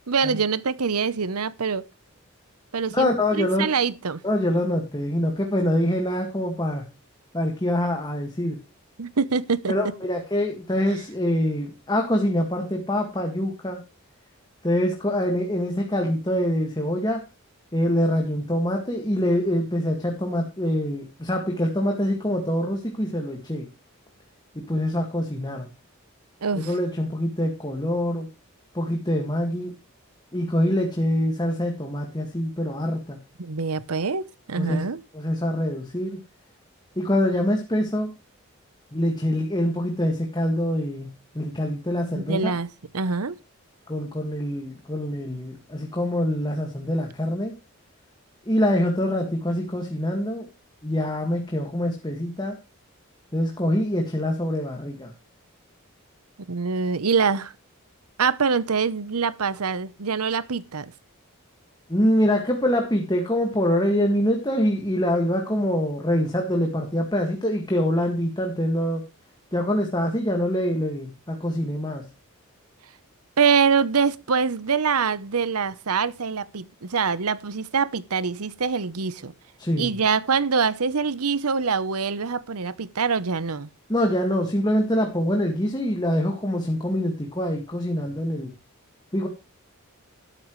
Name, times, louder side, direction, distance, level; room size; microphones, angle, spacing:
voice 1, 0.1-1.8 2.7-3.1 3.4-4.2 9.0-9.7 26.4-26.7 33.4-35.0 42.1-42.7 42.9-43.4 56.5-57.5 58.2-60.9 73.4-79.3 79.8-83.7, right 5 dB, 85° right, 0.9 m, -24 dB
voice 2, 2.9-3.7 4.2-6.9 7.3-8.6 9.7-13.8 14.6-17.2 17.7-23.7 24.6-25.7 26.5-28.3 28.7-29.8 30.3-33.2 34.6-36.2 37.0-38.1 38.9-42.5 43.9-47.6 48.5-50.5 50.8-52.6 53.3-55.1 61.9-69.1 69.5-72.1 79.6-79.9 83.9-88.5 89.1-89.3, left 1 dB, 20° left, 1.9 m, -25 dB
13.0 x 12.0 x 3.2 m
head